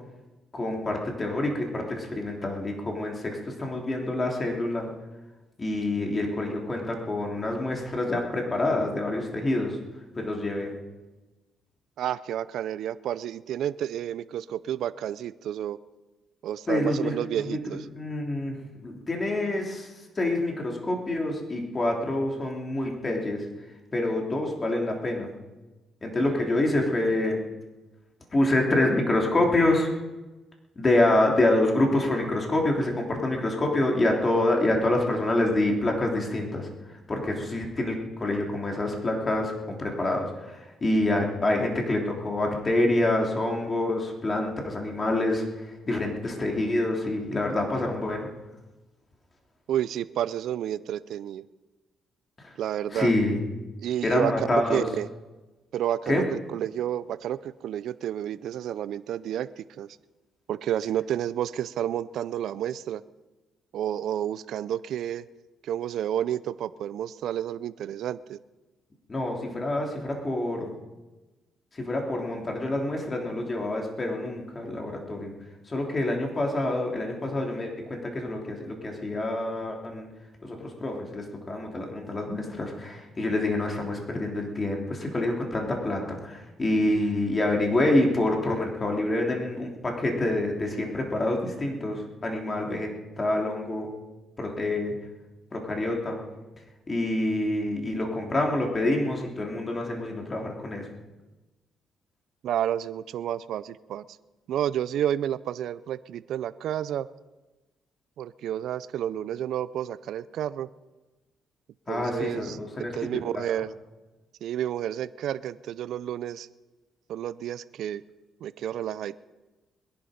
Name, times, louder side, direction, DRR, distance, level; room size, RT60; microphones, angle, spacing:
voice 1, 0.5-4.9 5.6-9.8 10.1-10.7 16.7-17.6 17.9-18.6 18.8-23.5 23.9-25.3 26.0-27.5 28.3-29.9 30.7-48.3 52.4-52.5 52.9-53.4 54.0-54.9 56.1-56.2 69.1-70.7 71.7-75.3 75.7-80.1 80.4-93.9 94.4-95.0 95.5-96.2 96.9-100.9 111.9-113.4, left 1 dB, 30° left, 0 dB, 3.3 m, -27 dB
voice 2, 12.0-15.8 16.4-17.8 49.7-51.5 52.6-53.1 53.8-55.1 55.7-59.9 60.5-63.0 63.7-65.2 65.6-68.4 102.4-104.0 104.5-107.1 108.2-110.7 111.9-113.7 114.4-116.5 117.1-118.0 118.4-119.2, right 10 dB, 75° right, 16 dB, 0.4 m, -30 dB
21.5 x 11.0 x 5.1 m, 1.1 s
cardioid pair, 90°, 0 cm